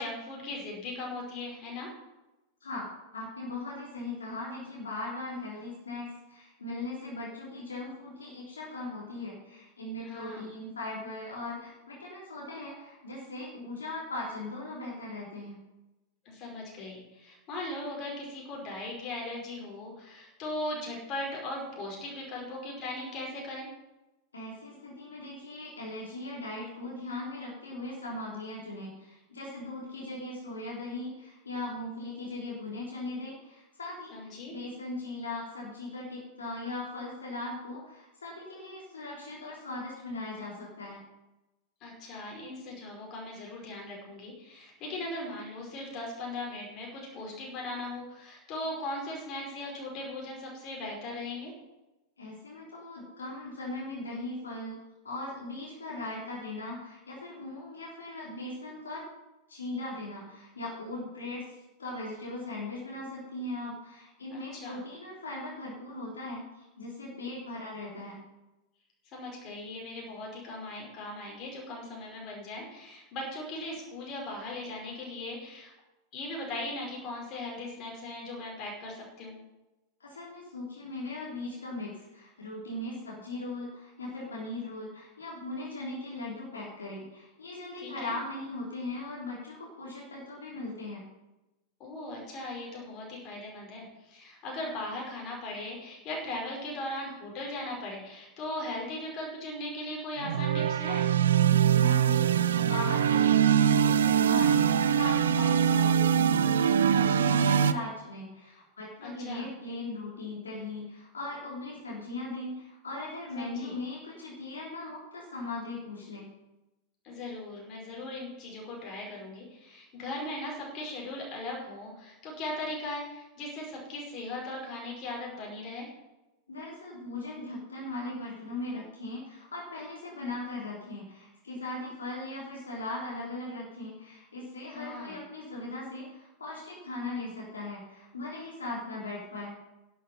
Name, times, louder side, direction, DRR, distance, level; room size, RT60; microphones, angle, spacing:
voice 1, 0.0-1.9 10.0-10.5 16.2-23.7 34.1-34.5 41.8-51.5 64.3-64.8 69.1-75.7 76.1-79.4 87.8-88.1 91.8-101.2 109.0-109.5 113.4-113.7 117.0-125.9 134.7-135.2, left 2 dB, 35° left, -1 dB, 5.2 m, -38 dB
voice 2, 3.1-15.6 24.3-34.1 34.5-41.0 52.2-54.8 55.0-59.1 59.5-68.2 80.0-91.0 101.5-116.3 126.5-139.5, left 2 dB, 70° left, -5 dB, 3.8 m, -39 dB
sound 1, 100.2-107.7, right 9 dB, 65° right, 0.5 m, -23 dB
11.5 x 7.4 x 7.3 m, 0.99 s
figure-of-eight pair, 90°, 0 cm